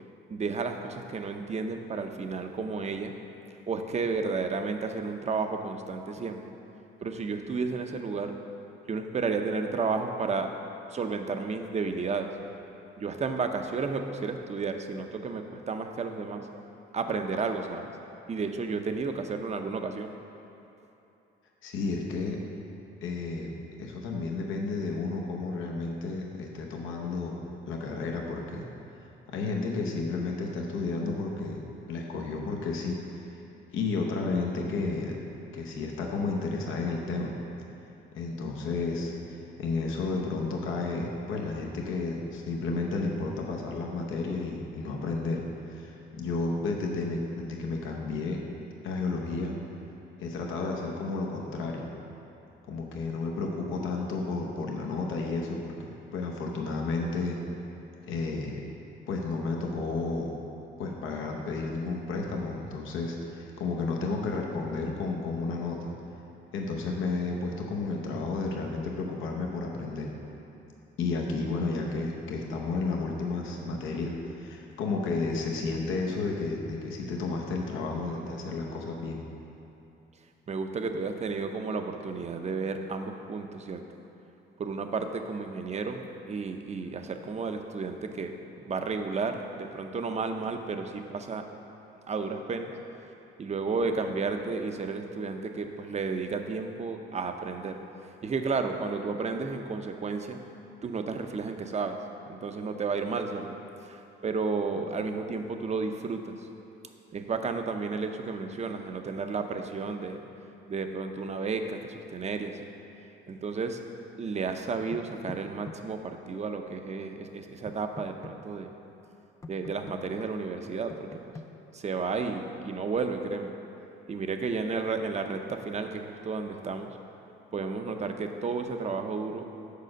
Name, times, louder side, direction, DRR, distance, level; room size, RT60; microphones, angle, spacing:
voice 1, 0.3-3.1 3.7-6.4 7.0-8.3 8.9-10.5 10.9-12.3 13.0-16.4 16.9-17.9 18.3-20.1 80.5-83.8 84.6-86.0 86.3-88.3 88.6-91.4 92.1-92.7 93.4-97.8 98.2-100.4 100.8-102.0 102.3-103.6 103.9-106.5 107.1-110.2 110.7-112.7 113.3-113.8 114.2-118.7 119.5-121.3 121.7-123.5 124.1-127.0 127.5-129.5, right 4 dB, 35° right, 6 dB, 0.6 m, -32 dB
voice 2, 21.6-22.4 23.0-27.4 27.7-28.7 29.3-33.0 33.7-35.1 35.5-37.4 38.1-48.4 48.8-49.6 50.2-51.9 52.7-57.4 58.1-58.6 59.1-60.3 60.8-65.9 66.5-70.1 71.0-79.2, left 3 dB, 85° left, 0 dB, 0.9 m, -32 dB
sound 1, 114.9-115.8 117.7-118.3 119.4-120.0 120.9-121.5, left 3 dB, 15° left, 0.4 m, -43 dB
6.7 x 4.9 x 6.3 m, 2.9 s
cardioid pair, 90°, 20 cm